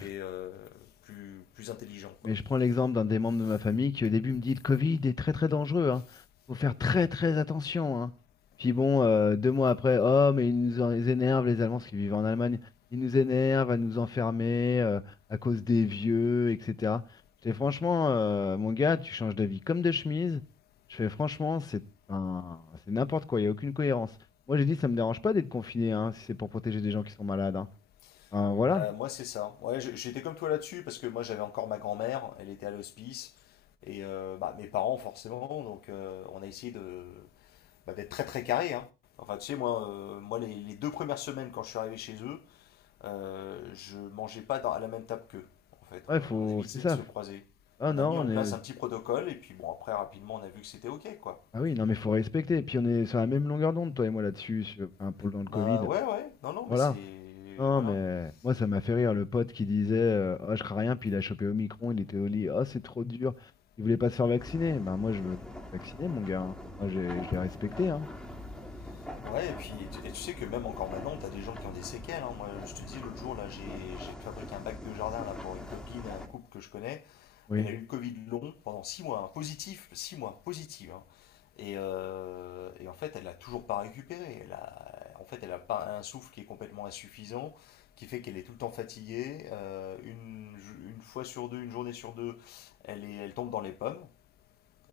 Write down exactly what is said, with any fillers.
et euh, plus, plus intelligent, Mais quoi. je prends l'exemple d'un des membres de ma famille qui au début me dit le Covid est très très dangereux, hein. Faut faire très très attention, hein. Puis bon, euh, deux mois après, oh mais ils nous en- ils énervent les Allemands, parce qu'ils vivent en Allemagne, ils nous énervent à nous enfermer euh, à cause des vieux, et cetera. Je fais franchement, euh, mon gars, tu changes d'avis comme de chemise. Je fais franchement, c'est un- c'est n'importe quoi, il n'y a aucune cohérence. Moi j'ai dit ça me dérange pas d'être confiné, hein, si c'est pour protéger des gens qui sont malades, hein. Enfin, voilà. Euh, moi, c'est ça. Ouais, je- j'étais comme toi là-dessus parce que moi, j'avais encore ma grand-mère, elle était à l'hospice, et euh, bah, mes parents, forcément, donc euh, on a essayé de, bah, d'être très très carré, hein. Enfin, tu sais, moi, euh, moi les, les deux premières semaines, quand je suis arrivé chez eux, euh, je mangeais pas dans- à la même table qu'eux, en fait. Ouais, On faut, c'est évitait de ça. se croiser. Ah On a non, mis en on place est. un petit protocole, et puis bon, après, rapidement, on a vu que c'était OK, quoi. Ah oui, non mais faut respecter. Et puis on est sur la même longueur d'onde, toi et moi là-dessus, sur- enfin, pour dans le Covid. Bah ouais, ouais, non, non, mais Voilà. c'est. Non, Voilà. mais moi, ça m'a fait rire le pote qui disait euh, oh, je crains rien, puis il a chopé Omicron, il était au lit, oh, c'est trop dur. Il voulait pas se faire vacciner. Ben, moi, je veux me faire vacciner, mon gars, hein. Moi, j'ai j'ai respecté, hein. Ouais, et puis tu, et tu sais que même encore maintenant, tu as des gens qui ont des séquelles, hein. Moi, je te dis, l'autre jour, là, j'ai j'ai fabriqué un bac de jardin là, pour une copine et un couple que je connais. Elle Oui. a eu le Covid long pendant six mois, hein, positif, six mois, positif, hein. Et, euh, et en fait, elle n'a toujours pas récupéré. Elle a, en fait, elle a pas un souffle qui est complètement insuffisant, qui fait qu'elle est tout le temps fatiguée. Euh, une, une fois sur deux, une journée sur deux, elle est, elle tombe dans les pommes.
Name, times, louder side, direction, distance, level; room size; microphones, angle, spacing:
voice 1, 0.0-2.3 28.7-33.3 33.8-37.3 37.9-38.9 39.2-42.4 43.0-45.5 45.9-47.4 47.9-51.4 55.5-58.0 69.2-77.0 77.6-81.0 81.6-94.1, left 12 dB, 70° left, 1.1 m, -37 dB
voice 2, 2.2-8.1 8.6-12.6 12.9-20.4 20.9-21.8 22.1-24.2 24.5-27.7 28.3-28.8 46.1-47.0 47.8-48.5 51.5-55.9 56.7-57.0 57.6-63.5 63.8-65.4 65.7-68.1 77.5-77.7, left 4 dB, 20° left, 0.7 m, -28 dB
sound 1, 64.4-76.3, left 1 dB, 5° left, 3.4 m, -43 dB
27.5 x 9.8 x 2.9 m
cardioid pair, 110°, 17 cm